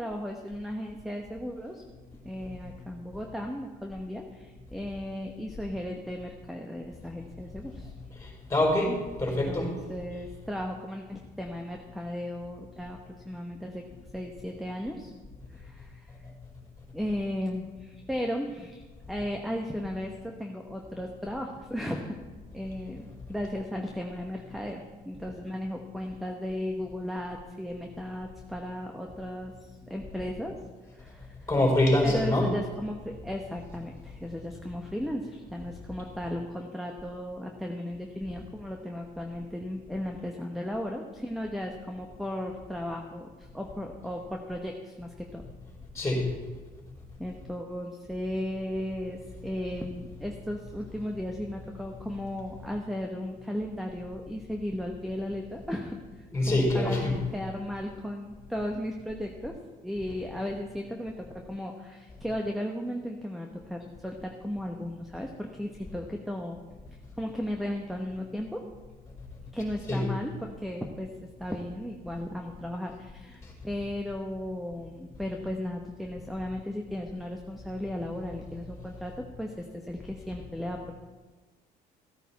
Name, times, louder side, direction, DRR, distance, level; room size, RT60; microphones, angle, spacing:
voice 1, 0.0-1.8 2.2-7.9 9.5-13.8 14.1-15.1 15.5-16.1 16.9-18.8 19.1-22.2 22.5-30.5 30.9-31.5 32.0-45.4 47.2-59.6 59.8-66.6 67.2-68.6 69.5-71.1 71.4-80.9, equal, ahead, 2 dB, 1.0 m, -35 dB
voice 2, 8.2-9.7 16.2-16.3 31.5-32.5 45.9-46.2 56.3-57.2 69.9-70.1 73.4-73.5, left 1 dB, 15° left, -2 dB, 4.4 m, -25 dB
14.5 x 9.1 x 4.1 m, 1.3 s
cardioid pair, 110°, 17 cm